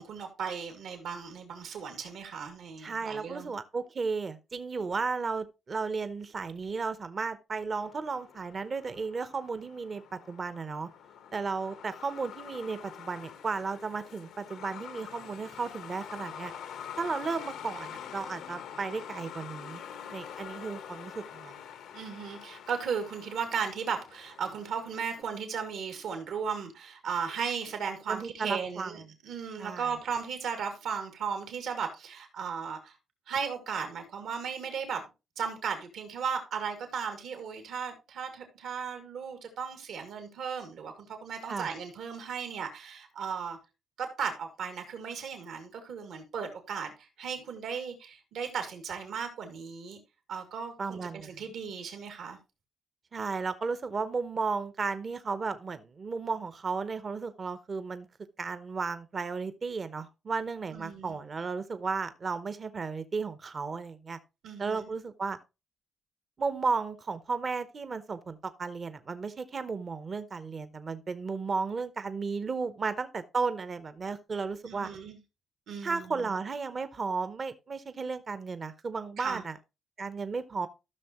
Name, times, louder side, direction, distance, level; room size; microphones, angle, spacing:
voice 1, 0.0-3.5 21.9-32.9 33.3-35.0 35.4-43.6 44.0-50.0 50.3-52.4 60.7-61.2 64.4-64.9 74.6-75.2 75.7-76.3 79.2-79.4, right 6 dB, 75° right, 2.3 m, -36 dB
voice 2, 2.8-10.9 11.3-16.5 17.0-19.8 20.1-21.5 28.1-29.0 29.6-29.9 41.5-41.7 50.8-51.4 53.1-58.1 58.4-64.2 64.6-65.4 66.4-74.9 75.8-79.6 80.0-80.7, right 4 dB, 40° right, 0.8 m, -34 dB
Truck, 7.8-25.2, left 8 dB, 90° left, 1.0 m, -46 dB
14.0 x 6.3 x 3.0 m
cardioid pair, 95°, 0 cm